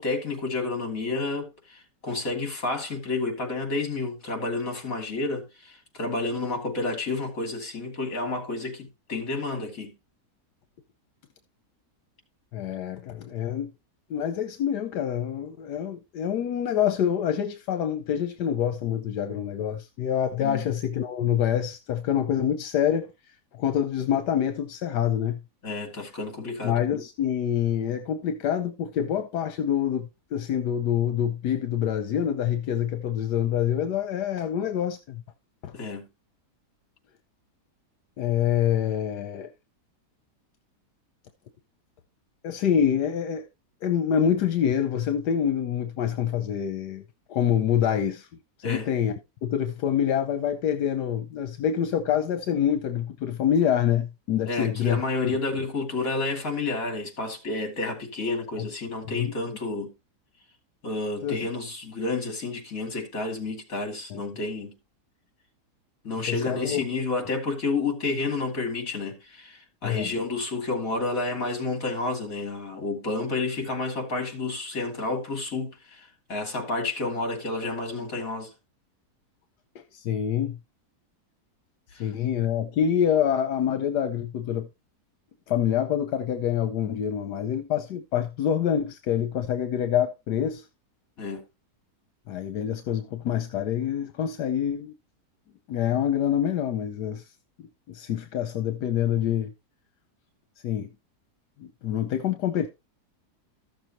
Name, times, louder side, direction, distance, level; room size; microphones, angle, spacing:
voice 1, 0.0-9.9 20.4-20.6 25.6-26.8 35.7-36.1 48.6-48.9 54.4-59.9 60.8-64.7 66.0-78.5 81.9-82.1 91.2-91.4, left 3 dB, 55° left, 3.2 m, -30 dB
voice 2, 12.5-13.7 14.1-23.1 23.5-25.4 26.6-35.2 35.6-35.7 38.2-39.5 42.4-43.5 43.8-47.0 47.3-48.3 48.6-49.1 49.4-55.0 58.6-58.7 59.1-59.3 61.2-61.3 64.1-64.2 66.3-66.8 69.8-70.1 79.7-80.6 82.0-84.7 85.5-90.7 92.3-94.9 95.7-97.2 97.9-99.5 100.6-100.9 101.6-102.7, left 9 dB, 85° left, 1.4 m, -26 dB
14.0 x 6.8 x 3.0 m
omnidirectional pair, 1.8 m